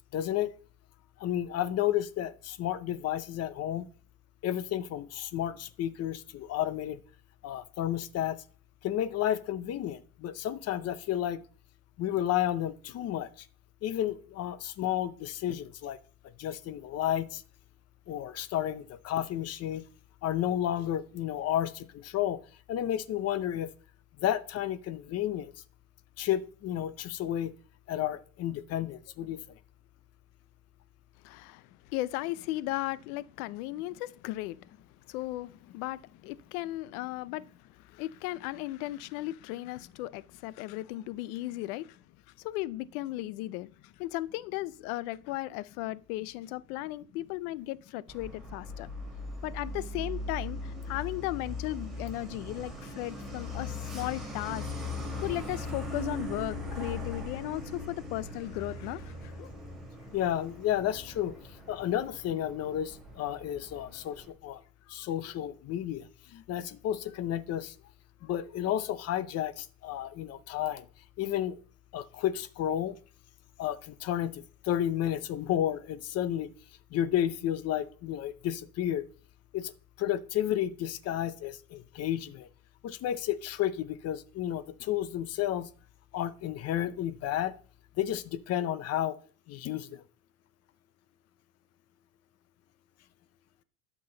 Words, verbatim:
doesn't it? I mean, I've noticed that smart devices at home, everything from smart speakers to automated uh, thermostats, can make life convenient. But sometimes I feel like we rely on them too much. Even uh, small decisions like adjusting the lights or starting the coffee machine are no longer, you know, ours to control. And it makes me wonder if that tiny convenience chip, you know, chips away at our independence. What do you think? Yes, I see that like convenience is great. So, but it can, uh, but it can unintentionally train us to accept everything to be easy, right? So we become lazy there. When something does uh, require effort, patience, or planning, people might get frustrated faster. But at the same time, having the mental energy, like Fred, from a small task, could let us focus on work, creativity, and also for the personal growth, no? Yeah, yeah, that's true. Uh, another thing I've noticed uh, is uh, social uh, social media. Now it's supposed to connect us, but it also hijacks, uh, you know, time. Even a quick scroll uh, can turn into thirty minutes or more, and suddenly your day feels like you know it disappeared. It's productivity disguised as engagement, which makes it tricky because you know the tools themselves aren't inherently bad. They just depend on how you use them.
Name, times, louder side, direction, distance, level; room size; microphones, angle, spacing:
voice 1, 0.1-0.5 1.2-3.9 4.4-7.0 7.4-8.4 8.8-11.4 12.0-13.5 13.8-16.0 16.4-17.4 18.1-19.8 20.2-22.4 22.7-23.7 24.2-25.5 26.2-27.5 27.9-29.4 60.1-64.6 64.9-67.7 68.2-70.9 71.2-71.6 71.9-73.0 73.6-76.5 76.9-79.0 79.5-79.7 80.0-82.5 82.8-85.7 86.1-87.5 88.0-89.2 89.5-90.0, left 11 dB, 35° left, 0.7 m, -32 dB
voice 2, 31.2-31.6 31.9-34.6 35.1-37.5 37.8-42.0 42.4-43.7 44.0-48.9 49.4-54.6 55.2-59.5, left 17 dB, 75° left, 0.6 m, -36 dB
Truck, 48.1-64.3, left 2 dB, ahead, 2.9 m, -40 dB
12.0 x 6.2 x 3.9 m
supercardioid pair, 140°, 44 cm